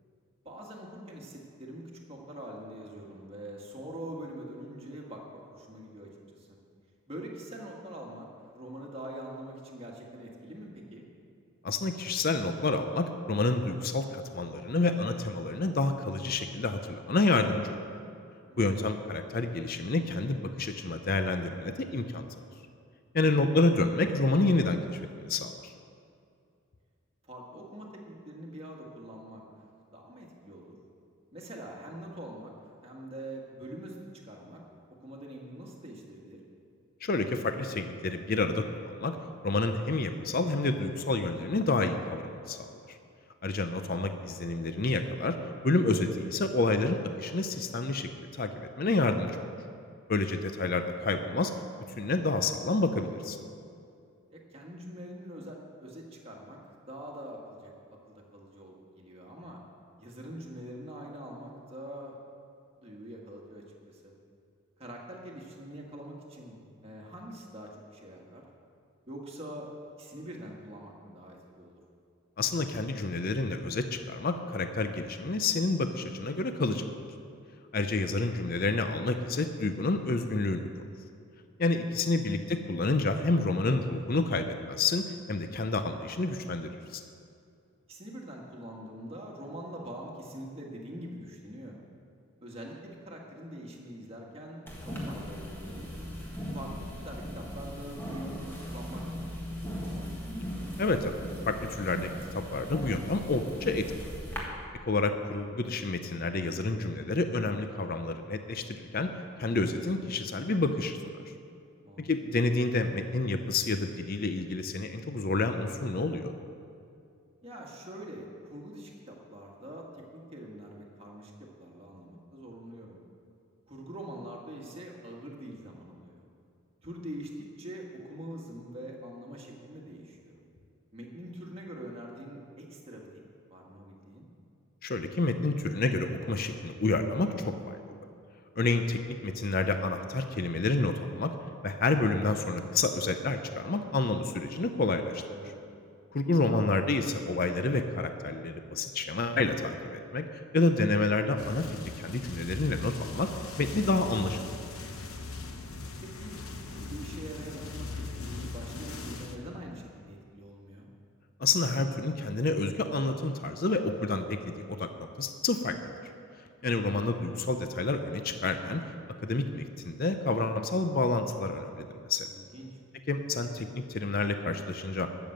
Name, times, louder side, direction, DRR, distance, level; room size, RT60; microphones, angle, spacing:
voice 1, 0.4-6.5 7.1-8.3 8.5-11.1 18.5-18.9 27.2-29.4 29.9-30.7 31.3-34.0 34.2-34.6 35.0-36.4 54.3-56.6 56.9-59.6 60.0-62.2 62.8-64.1 64.8-68.4 69.1-69.7 70.0-71.8 82.0-82.4 87.9-91.7 92.4-95.8 96.5-99.2 99.6-100.1 111.8-112.1 117.4-123.0 123.7-126.2 126.8-130.4 130.9-133.1 133.5-134.3 145.3-145.5 156.0-160.9 172.3-172.8, right 1 dB, 25° right, -1 dB, 1.7 m, -44 dB
voice 2, 11.6-17.8 18.6-22.3 23.1-25.7 37.0-39.2 39.4-42.6 43.4-45.4 45.6-49.4 50.1-51.5 52.0-53.4 72.4-76.8 77.7-80.7 81.6-87.0 100.8-101.2 101.5-103.9 104.9-109.1 109.4-111.0 112.0-116.3 134.8-137.8 138.6-141.3 141.6-145.2 146.1-150.3 150.5-153.3 153.6-154.5 161.4-165.8 166.6-168.8 169.2-172.3 173.1-175.1, left 3 dB, 45° left, 8 dB, 0.6 m, -29 dB
sound 1, 94.7-104.4, equal, 10° left, 1.6 m, -38 dB
sound 2, 151.4-159.4, left 3 dB, 75° left, 0.9 m, -40 dB
12.5 x 7.0 x 7.8 m, 2.4 s
head